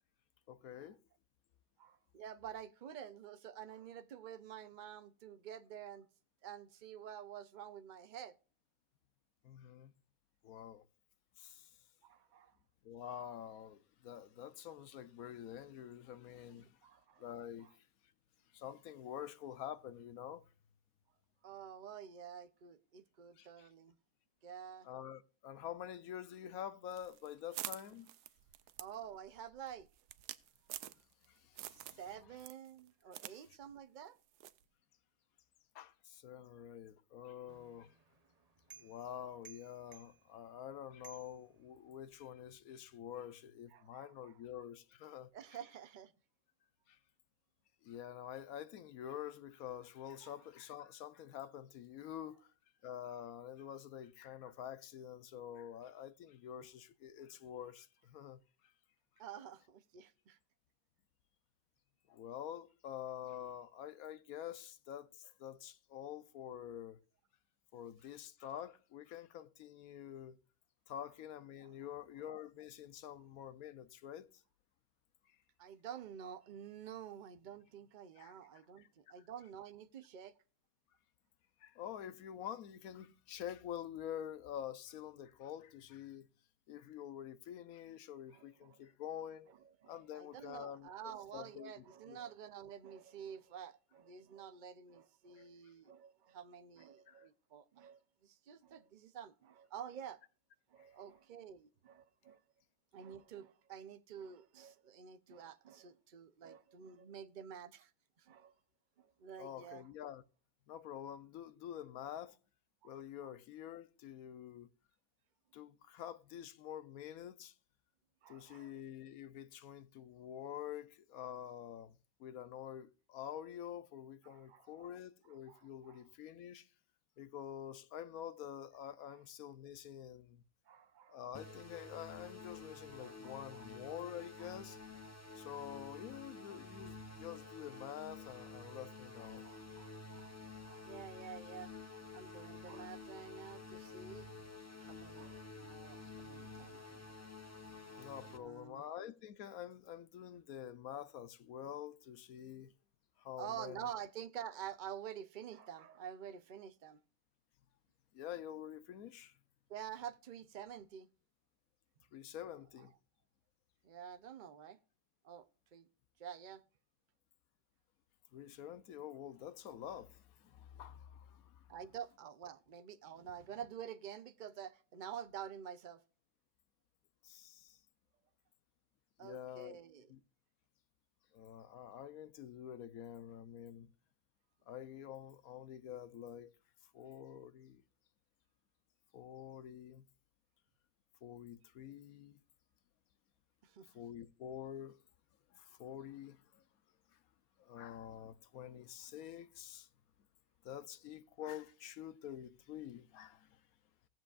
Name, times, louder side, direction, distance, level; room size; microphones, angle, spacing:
voice 1, 0.5-1.0 9.4-9.9 10.4-10.8 11.4-11.7 12.8-16.8 17.2-17.7 18.5-20.4 23.4-23.7 24.8-28.1 31.3-32.0 33.3-33.4 35.7-37.9 38.8-45.3 46.9-47.0 47.8-52.5 52.8-58.4 62.1-67.0 67.7-70.4 70.9-74.3 78.2-78.3 78.8-78.9 81.6-86.3 86.7-89.5 89.9-91.7 92.1-92.2 97.1-97.2 100.8-100.9 109.4-110.2 110.7-112.3 112.8-114.7 115.5-117.5 118.3-126.7 127.2-130.4 131.1-134.8 135.4-139.4 148.0-152.7 153.2-153.9 158.1-159.3 162.1-162.9 168.3-171.7 177.2-177.8 179.2-179.8 180.1-180.2 181.3-183.9 184.7-186.5 186.9-187.8 189.1-190.1 191.2-192.4 193.9-195.0 195.5-196.6 197.6-199.9 200.6-203.6, left 10 dB, 70° left, 1.1 m, -47 dB
voice 2, 1.8-6.1 6.4-8.4 12.0-12.6 16.8-17.3 17.6-17.7 21.4-24.0 24.4-24.9 28.8-29.9 31.7-34.2 43.7-44.3 45.3-46.1 50.2-50.3 59.2-60.4 71.6-71.7 75.6-80.3 88.3-88.8 89.5-100.2 100.7-102.4 102.9-107.9 108.2-108.5 109.0-109.9 112.8-112.9 118.2-118.7 124.2-124.9 125.3-126.0 130.7-131.2 133.0-133.7 134.4-134.5 139.2-140.3 140.6-141.7 142.1-144.3 144.8-147.1 148.3-148.8 153.4-157.0 159.7-161.1 163.8-164.8 165.2-165.5 165.7-165.9 166.2-166.6 171.7-176.0 179.2-180.1 193.6-193.9, right 9 dB, 60° right, 0.5 m, -49 dB
sound 1, 26.9-31.3 31.6-32.1 32.4-33.4 33.6-33.7 34.4-34.6, right 13 dB, 85° right, 1.2 m, -47 dB
sound 2, 37.5-42.2, right 6 dB, 30° right, 0.8 m, -62 dB
sound 3, 131.3-148.4, left 3 dB, 15° left, 0.5 m, -51 dB
18.0 x 7.6 x 2.4 m
omnidirectional pair, 1.6 m